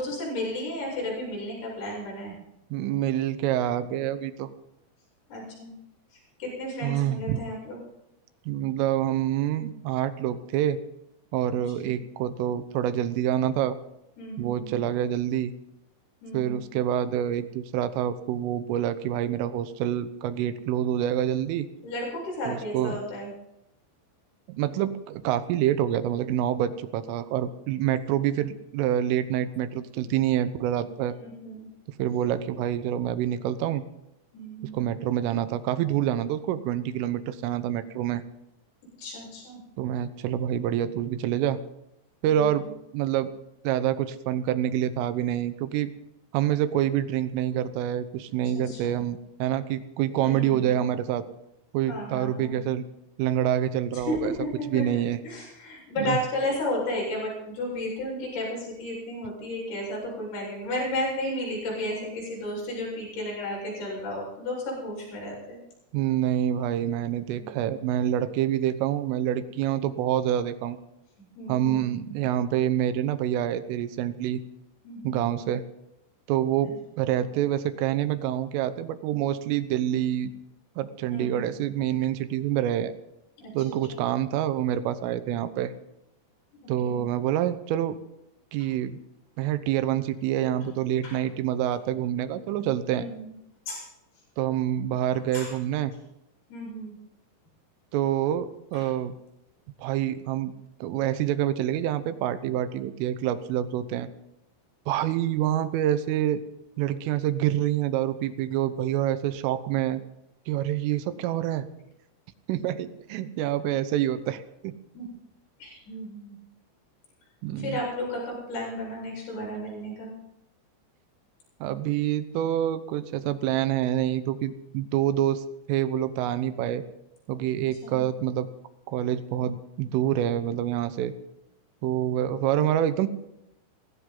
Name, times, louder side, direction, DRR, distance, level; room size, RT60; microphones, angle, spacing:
voice 1, 0.0-2.3 5.3-5.7 6.4-7.8 11.8-11.9 14.2-14.8 16.2-16.7 21.8-23.3 31.2-31.7 34.3-34.8 39.0-39.6 42.3-42.5 48.5-49.0 50.2-50.7 51.9-52.6 54.1-54.5 54.7-65.6 67.3-67.6 71.4-72.3 74.8-75.2 76.6-76.7 81.1-81.5 83.4-84.0 86.8-87.1 91.0-91.2 92.9-93.3 93.7-93.8 95.3-95.5 96.5-97.0 98.7-98.9 114.9-115.1 115.6-116.4 117.6-120.1 127.8-128.1, left 1 dB, 50° left, -4 dB, 9.4 m, -33 dB
voice 2, 2.7-4.5 6.8-7.4 8.5-10.8 11.3-13.8 14.4-15.5 16.3-21.7 22.5-23.0 24.5-31.2 32.0-33.8 34.6-38.2 39.8-41.6 42.2-42.6 42.9-43.3 43.6-45.9 46.3-51.3 51.7-52.9 53.2-54.3 54.7-55.2 56.0-56.2 65.9-70.8 71.5-74.4 75.0-75.6 76.3-80.3 80.8-83.0 83.5-85.7 86.7-88.0 88.5-89.0 89.4-93.1 94.4-95.9 97.9-99.1 99.8-100.5 100.8-104.1 104.9-106.4 106.8-110.0 110.5-111.7 112.5-114.7 117.4-117.8 121.6-126.8 127.3-128.5 128.9-131.1 131.8-133.1, right 11 dB, 80° right, 11 dB, 3.5 m, -27 dB
19.5 x 18.0 x 3.9 m, 0.84 s
omnidirectional pair, 5.9 m